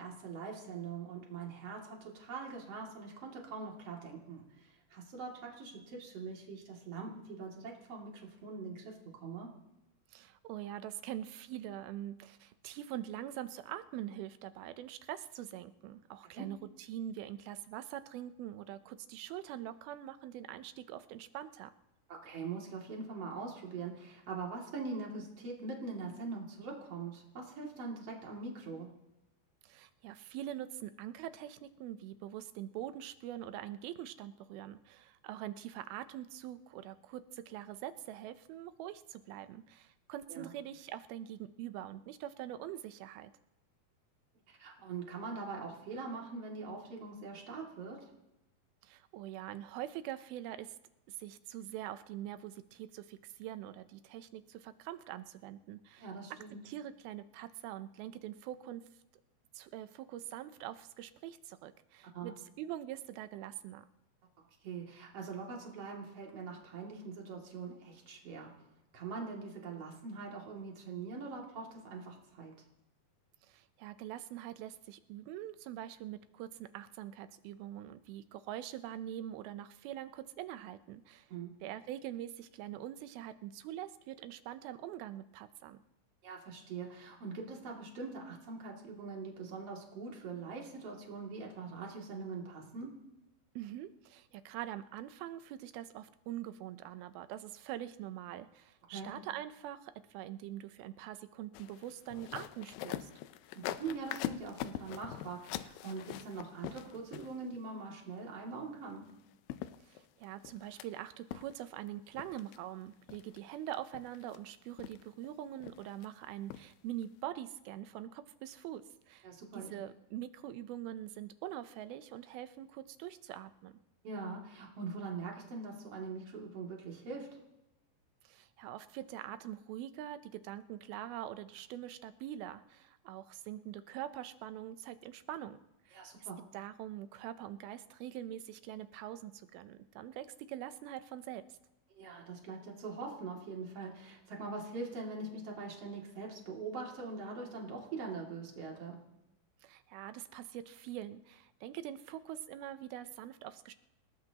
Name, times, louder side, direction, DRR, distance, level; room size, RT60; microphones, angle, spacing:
voice 1, 0.0-9.5 16.3-16.5 22.1-28.9 40.3-40.5 44.5-48.1 56.0-56.6 62.1-62.3 64.6-68.5 68.9-72.5 81.3-81.5 86.2-92.9 98.9-99.1 103.5-109.1 119.2-119.7 124.0-127.3 135.9-136.5 141.9-149.0, right 4 dB, 45° right, -1 dB, 3.3 m, -43 dB
voice 2, 10.1-21.7 29.6-43.3 48.8-50.8 51.1-56.1 56.6-58.8 59.5-62.3 62.6-63.9 73.5-81.3 81.6-85.8 93.6-103.1 109.9-119.3 119.5-123.8 128.2-135.6 135.9-136.0 136.5-141.6 149.6-153.7, right 12 dB, 85° right, 12 dB, 2.7 m, -44 dB
Walking on dusty Floor, 101.5-107.6 109.1-109.2 109.5-110.9 111.3-111.9 112.2-112.6 113.1-113.4 113.7-114.4 114.8-115.3 115.6-116.1 116.5-116.7 117.0-117.1, left 13 dB, 80° left, 2.3 m, -43 dB
27.5 x 18.0 x 2.9 m, 0.94 s
omnidirectional pair, 4.3 m